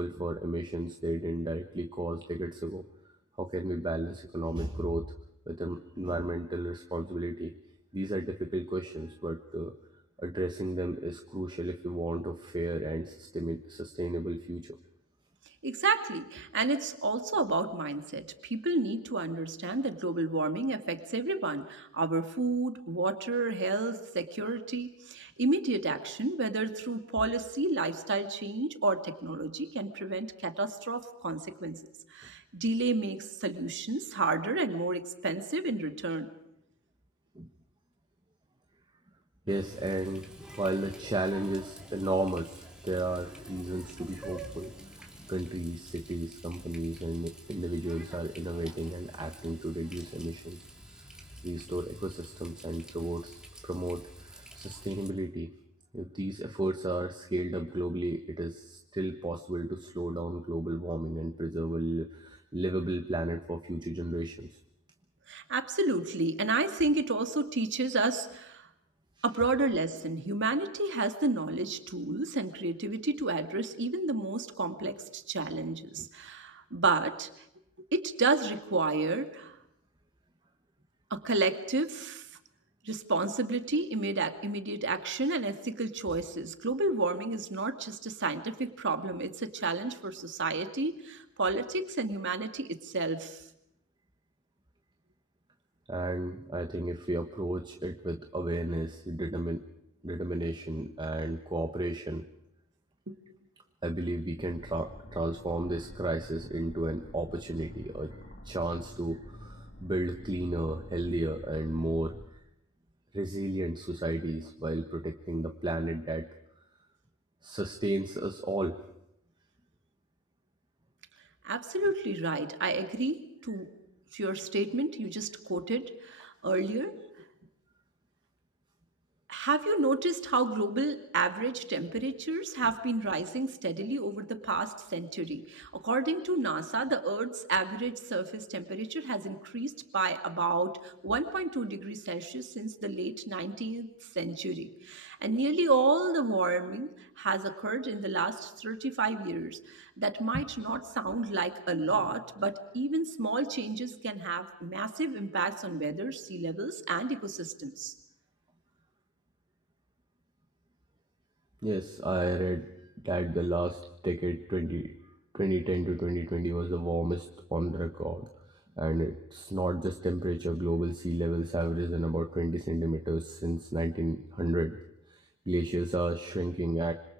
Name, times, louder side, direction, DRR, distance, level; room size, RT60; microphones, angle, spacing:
voice 1, 0.0-2.9 3.4-5.1 5.5-7.5 7.9-9.7 10.2-14.8 37.3-37.5 39.5-40.3 40.6-44.7 45.3-50.6 51.4-53.4 53.6-55.5 55.9-64.5 95.9-99.7 100.0-102.2 103.8-112.2 113.1-116.3 117.4-118.8 161.6-162.7 163.0-164.9 165.3-174.8 175.1-176.9, right 1 dB, 20° right, 6 dB, 1.3 m, -33 dB
voice 2, 15.6-31.8 32.1-36.3 65.3-68.7 69.2-77.3 77.9-79.6 81.1-82.3 82.8-93.4 103.1-103.2 121.4-123.7 124.1-127.0 129.3-143.9 144.1-146.9 147.2-157.9, right 3 dB, 60° right, 7 dB, 2.4 m, -31 dB
Water tap faucet, 39.5-55.1, right 1 dB, 5° right, 3.4 m, -49 dB
sound 1, 104.4-112.2, equal, 50° left, 4.0 m, -48 dB
26.5 x 26.0 x 4.9 m, 0.79 s
head